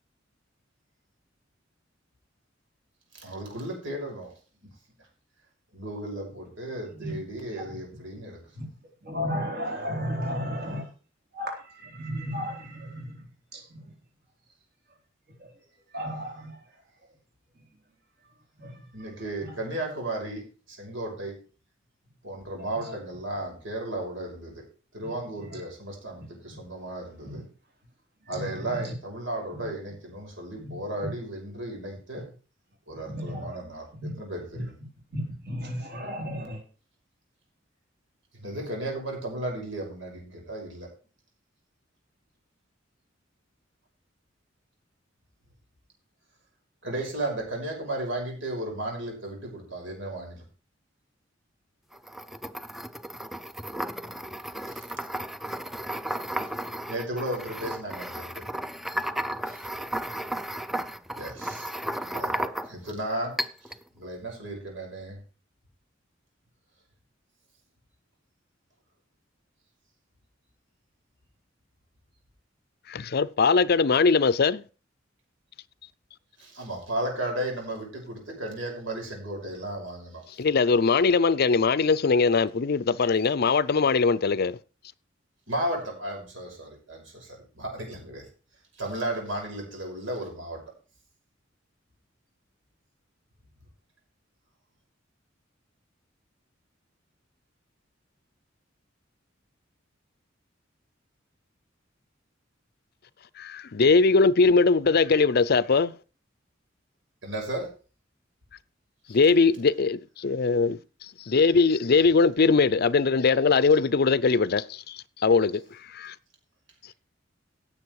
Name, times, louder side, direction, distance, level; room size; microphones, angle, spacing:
voice 1, 3.1-4.3 5.7-8.4 16.1-16.2 18.9-21.4 22.2-24.6 24.9-27.4 28.3-32.2 32.9-34.7 38.3-40.9 46.8-50.4 54.7-54.8 56.9-58.4 59.4-59.6 61.1-61.7 62.1-65.2 76.4-80.4 85.5-88.3 88.7-90.6 107.2-107.7 109.1-109.2, right 1 dB, 80° right, 6.3 m, -34 dB
voice 2, 7.6-8.2 8.5-10.9 11.3-13.9 15.3-15.5 15.9-16.6 17.5-17.6 18.6-18.9 19.4-19.6 22.6-22.9 25.0-25.6 26.2-26.3 27.2-27.5 28.2-28.9 29.5-29.7 30.6-31.1 32.9-33.6 33.9-34.2 34.5-36.6, equal, 55° right, 4.2 m, -35 dB
sound 1, 51.9-62.9 63.4-63.8, right 1 dB, ahead, 0.5 m, -34 dB
voice 3, 72.9-74.6 80.4-84.6 103.4-105.9 109.1-110.8 111.3-116.1, left 4 dB, 55° left, 0.5 m, -21 dB
16.5 x 7.1 x 4.8 m
head